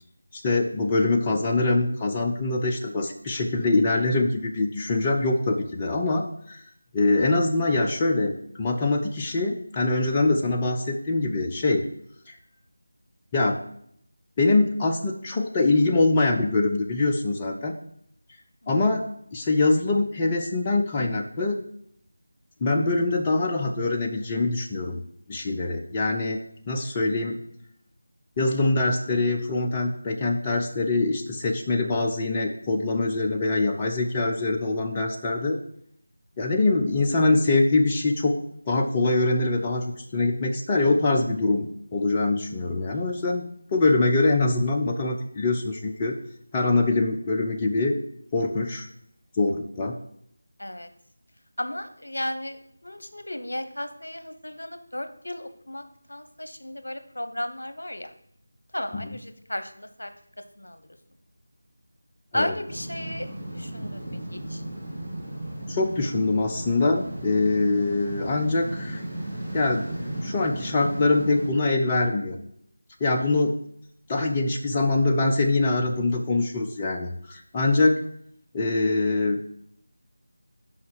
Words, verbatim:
İşte, bu bölümü kazanırım, kazandığımda da, işte, basit bir şekilde ilerlerim gibi bir düşüncem yok tabii ki de ama, eee, en azından ya, şöyle, matematik işi, hani, önceden de sana bahsettiğim gibi şey, ya, benim aslında çok da ilgim olmayan bir bölümdü biliyorsun zaten ama, işte, yazılım hevesinden kaynaklı ben bölümde daha rahat öğrenebileceğimi düşünüyorum bir şeyleri. Yani, nasıl söyleyeyim, yazılım dersleri, frontend, backend dersleri, işte, seçmeli bazı yine kodlama üzerine veya yapay zeka üzerine olan derslerde, ya, ne bileyim, insan, hani, sevdiği bir şeyi çok daha kolay öğrenir ve daha çok üstüne gitmek ister ya, o tarz bir durum olacağını düşünüyorum yani. O yüzden bu bölüme göre en azından matematik biliyorsun çünkü her ana bilim bölümü gibi korkunç zorlukta. Evet. Ama yani bunun için ne bileyim Y K S'ye hazırlanıp dört yıl okumaktansa şimdi böyle programlar var ya. Tamam Hı hani hı. ücreti karşılığında sertifikasını alıyorsun. Öyle bir Evet. şeyi düşündün mü hiç? Çok düşündüm aslında, eee, ancak ya, şu anki şartlarım pek buna el vermiyor. Ya, bunu daha geniş bir zamanda ben seni yine aradığımda konuşuruz yani. Ancak, eee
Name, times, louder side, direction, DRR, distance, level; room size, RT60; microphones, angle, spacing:
voice 1, 0.3-6.6 6.9-11.8 12.3-12.4 13.3-13.6 14.4-17.7 18.7-19.0 19.3-21.6 22.6-25.0 25.3-26.4 26.7-27.4 28.4-35.6 36.4-38.3 38.7-46.1 46.5-48.0 48.3-48.9 49.4-50.0 58.9-59.2 62.3-62.5 65.7-69.0 69.5-69.9 70.2-72.4 73.0-73.5 74.1-77.9 78.5-79.4, left 2 dB, 20° left, 1 dB, 0.5 m, -24 dB
voice 2, 51.6-58.1 58.7-60.1 60.6-61.0 62.3-63.3 63.5-64.6, left 1 dB, 75° left, 9 dB, 0.9 m, -34 dB
sound 1, 62.7-71.5, right 1 dB, 10° right, 2.5 m, -35 dB
5.8 x 5.2 x 6.1 m, 0.70 s
figure-of-eight pair, 165°, 0 cm